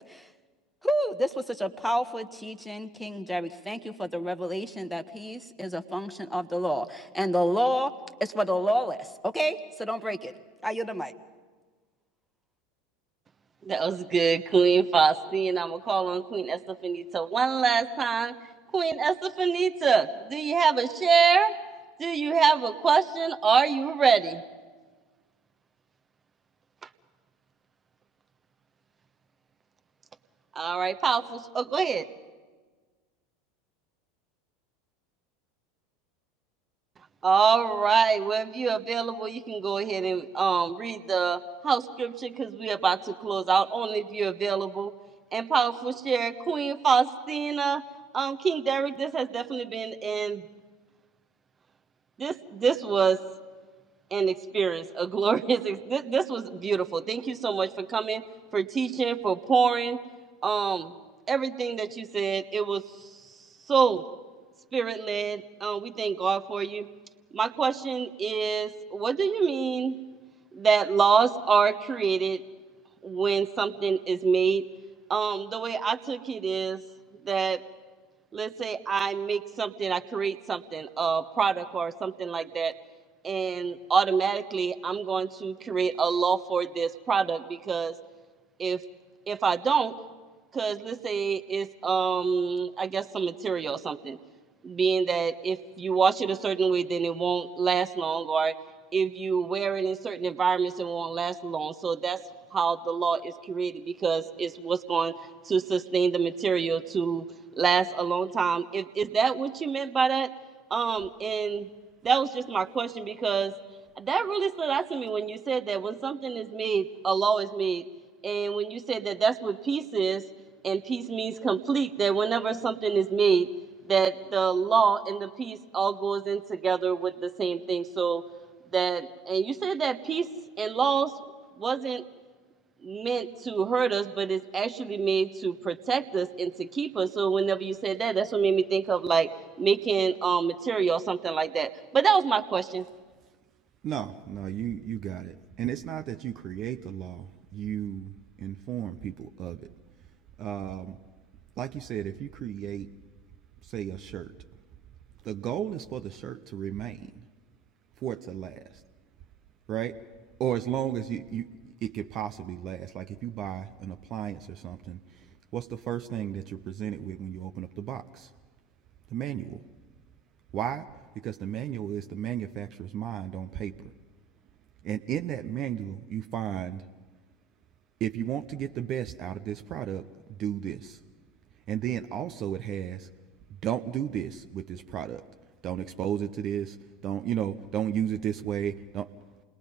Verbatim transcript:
Whew, this was such a powerful teaching, King Jerry. Thank you for the revelation that peace is a function of the law. And the law is for the lawless, okay? So don't break it. I yield the mic. That was good, Queen Faustina. I'm going to call on Queen Estefanita one last time. Queen Estefanita, do you have a share? Do you have a question? Are you ready? All right, powerful. Oh, go ahead. All right. Well, if you're available, you can go ahead and um, read the house scripture because we're about to close out. Only if you're available. And powerful share, Queen Faustina, um, King Derek. This has definitely been in. This this was an experience, a glorious. This, this was beautiful. Thank you so much for coming, for teaching, for pouring. Um, everything that you said, it was so spirit-led. Um, we thank God for you. My question is, what do you mean that laws are created when something is made? Um, the way I took it is that, let's say I make something, I create something, a product or something like that, and automatically I'm going to create a law for this product because if if I don't, because let's say it's, um, I guess, some material or something, being that if you wash it a certain way, then it won't last long, or if you wear it in certain environments, it won't last long. So that's how the law is created, because it's what's going to sustain the material to last a long time. If, is that what you meant by that? Um, and that was just my question, because that really stood out to me when you said that when something is made, a law is made. And when you said that that's what peace is, and peace means complete, that whenever something is made, that the law and the peace all goes in together with the same thing. So that, and you said that peace and laws wasn't meant to hurt us, but it's actually made to protect us and to keep us. So whenever you said that, that's what made me think of like making um, material or something like that. But that was my question. No, no, you, you got it. And it's not that you create the law, you inform people of it. Um, like you said, if you create, say, a shirt, the goal is for the shirt to remain, for it to last, right? Or as long as you, you it could possibly last. Like if you buy an appliance or something, what's the first thing that you're presented with when you open up the box? The manual. Why? Because the manual is the manufacturer's mind on paper. And in that manual, you find, if you want to get the best out of this product, do this. And then also it has, don't do this with this product. Don't expose it to this. Don't, you know, don't use it this way. Don't.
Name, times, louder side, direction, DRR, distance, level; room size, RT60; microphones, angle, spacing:
voice 1, 0.8-7.9 8.2-10.3 10.6-11.1, equal, ahead, 10 dB, 1.4 m, -29 dB
voice 2, 13.6-18.3 18.7-21.5 22.0-24.4 30.5-32.0 37.2-44.9 45.3-47.8 48.1-50.4 52.2-53.2 54.1-58.2 58.5-60.0 60.4-60.9 61.3-63.1 63.7-64.0 64.7-66.9 67.3-70.0 70.5-72.4 73.0-74.6 75.1-76.8 77.2-77.6 78.3-82.7 83.2-87.9 88.6-88.8 89.3-89.9 90.5-94.2 94.6-98.5 98.9-102.2 102.5-105.2 105.4-107.3 107.6-110.3 110.7-111.7 112.0-113.5 114.0-117.8 118.2-120.2 120.6-123.5 123.9-128.2 128.7-130.3 130.6-131.1 131.6-132.0 132.8-139.3 139.6-142.8, right 6 dB, 25° right, 9 dB, 1.2 m, -26 dB
voice 3, 143.8-149.7 150.4-151.0 151.6-152.9 153.6-154.4 155.2-157.3 158.0-158.8 159.7-160.0 160.4-168.3 169.1-169.6 170.5-170.9 171.1-173.8 174.8-176.9 178.0-181.0 181.7-183.1 183.5-185.2 185.6-186.8 187.0-189.1, right 10 dB, 40° right, 9 dB, 0.8 m, -34 dB
29.0 x 21.0 x 5.4 m, 1.4 s
figure-of-eight pair, 80°, 0 cm